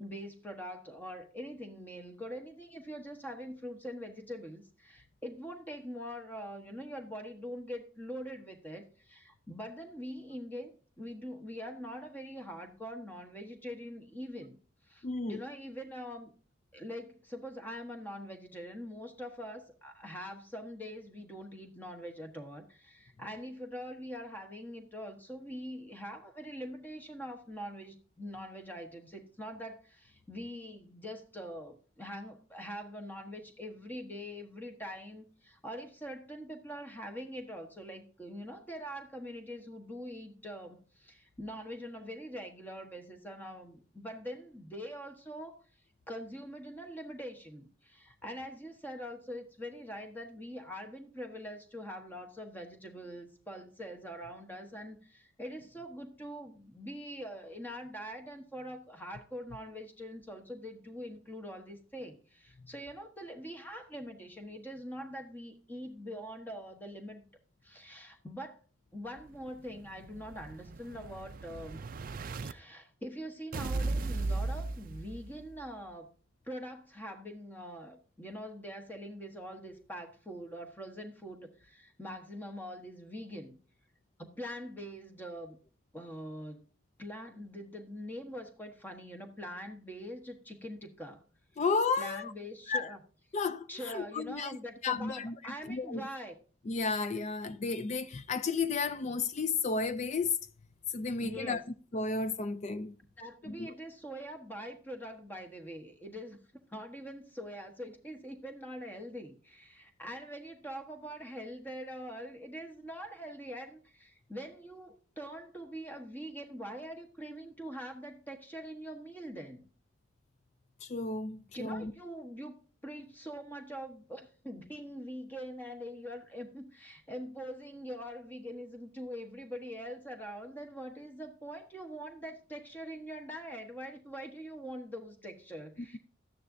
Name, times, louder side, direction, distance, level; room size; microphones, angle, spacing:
voice 1, 0.0-14.6 14.8-16.3 16.7-45.6 46.1-67.2 67.6-68.6 68.9-71.8 72.4-76.1 76.4-83.6 84.2-85.6 85.9-86.6 87.0-91.2 91.5-91.6 92.0-93.0 93.7-96.3 101.2-101.6 103.2-106.4 106.7-119.7 121.5-122.5 122.8-136.0, equal, 10° left, 1.2 m, -44 dB
voice 2, 15.0-15.4 91.6-92.3 92.7-92.9 93.3-94.6 94.8-96.1 96.7-100.4 100.9-101.6 101.9-102.9 103.4-103.7 120.8-121.9, left 4 dB, 35° left, 0.3 m, -33 dB
Explosion, 69.2-72.5 73.5-75.5, right 3 dB, 40° right, 0.4 m, -37 dB
13.0 x 9.8 x 2.6 m
head